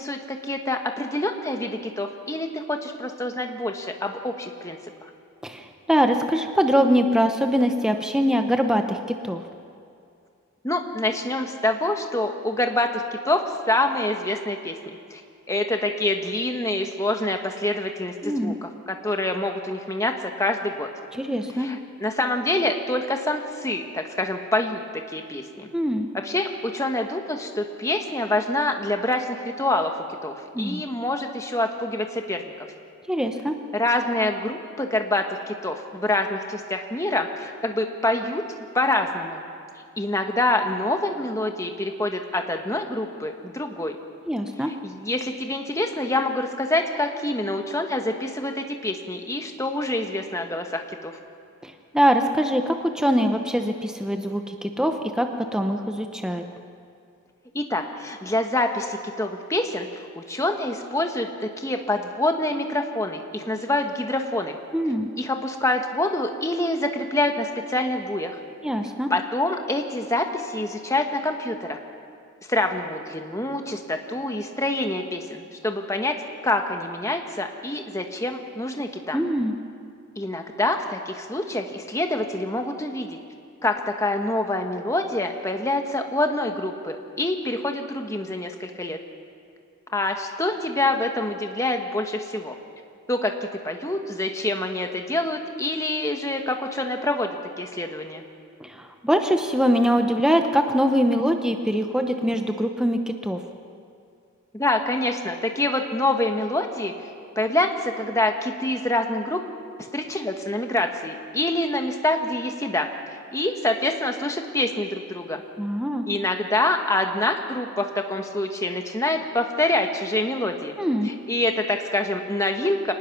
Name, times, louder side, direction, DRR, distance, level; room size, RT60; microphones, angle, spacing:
voice 1, 0.0-5.1 10.6-15.2 15.5-20.9 21.6-25.7 26.2-29.9 30.2-32.7 33.7-38.4 38.7-39.4 40.0-44.0 44.6-51.1 57.5-59.9 60.1-64.6 65.2-68.4 69.1-71.8 72.5-76.1 76.4-79.2 80.2-83.2 83.6-89.0 89.9-92.5 93.1-98.2 104.5-107.1 107.4-109.4 109.9-115.4 116.1-120.7 121.0-122.9, left 1 dB, 15° left, 4 dB, 1.2 m, -26 dB
voice 2, 5.4-9.4 18.2-18.6 21.1-21.7 25.7-26.1 30.5-30.8 33.1-33.5 44.3-44.7 51.6-56.4 64.7-65.1 68.6-69.1 79.1-79.5 98.6-103.4 115.6-116.0 120.8-121.1, equal, 5° right, 5 dB, 0.7 m, -23 dB
24.0 x 19.0 x 5.9 m, 2.4 s
head